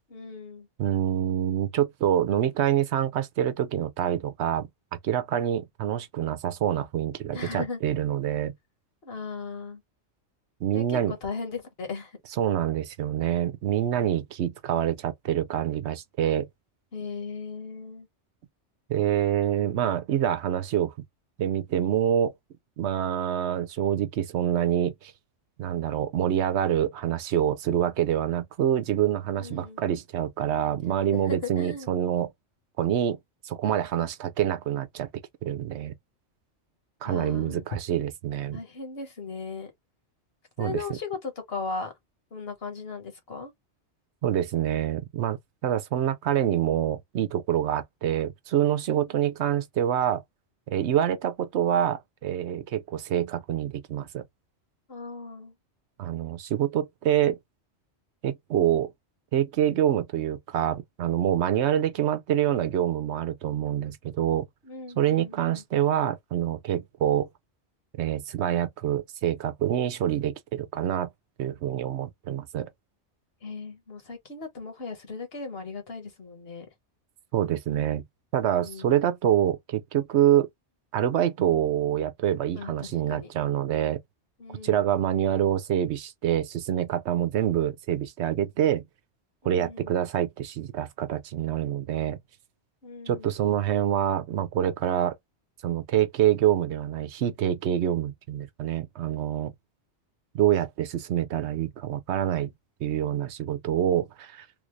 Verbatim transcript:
うん。うーん、ちょっと飲み会に参加してる時の態度が明らかに楽しくなさそうな雰囲気が出ちゃっているので、ああ、え、みんなに、結構大変ですね。そうなんですよね。みんなに気使われちゃってる感じがして、へえ、で、まあ、いざ話を振ってみても、まあ、正直そんなに、なんだろう、盛り上がる話をするわけではなく、自分の話ばっうん。かりしちゃうから、周りも別にその子にそこまで話しかけなくなっちゃってきてるんで、かなり難ああ、しいですね。大変ですね。普通のおそうです。仕事とかは、どんな感じなんですか？そうですね。まあ、ただそんな彼にもいいところがあって、普通の仕事に関しては、えー言われたことは、えー結構正確にできます。ああ、あの、仕事って結構定型業務というか、あの、もうマニュアルで決まってるような業務もあると思うんですけど、うんそれに関しては、あの、結構、えー素早く正確に処理できてるかなというふうに思ってます。うん。えー、もう最近だともはやそれだけでもありがたいですもんね。そうですね。ただ、そうん。れだと結局、アルバイトを雇えばいいああ、話に確かに。なっちゃうので、うこちらがん。マニュアルを整備して、進め方も全部整備してあげて、これやってくうん。ださいって指示出す形になるので、うん。ちょっとその辺は、まあこれから、その定型業務ではない非定型業務っていうんですかね。あの、どうやって進めたらいいかわからないっていうような仕事を、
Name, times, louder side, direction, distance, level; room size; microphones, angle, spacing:
voice 1, 0.1-0.7 7.3-7.8 9.0-9.8 10.7-12.1 16.9-18.1 29.3-29.8 31.3-31.9 37.0-37.6 38.5-39.7 40.6-41.9 42.3-43.5 48.9-49.0 54.9-55.5 64.6-65.6 73.4-76.6 78.6-79.0 82.5-83.3 84.4-84.9 89.4-90.0 92.8-93.3, left 4 dB, 55° left, 1.4 m, -37 dB
voice 2, 0.8-4.7 5.0-8.5 10.6-11.1 12.4-16.5 18.9-20.9 21.4-22.3 22.8-25.1 25.6-32.3 32.8-33.2 33.4-35.1 35.4-35.9 37.0-38.6 40.6-41.0 44.2-50.2 50.7-54.2 56.0-57.4 58.2-58.9 59.3-64.4 65.0-67.3 68.0-71.1 71.4-72.7 77.3-78.0 78.3-80.5 80.9-84.0 84.6-88.9 89.4-92.2 93.1-95.2 95.6-99.5 100.3-102.5 102.8-104.5, right 10 dB, 70° right, 0.9 m, -26 dB
3.3 x 2.5 x 3.0 m
omnidirectional pair, 1.2 m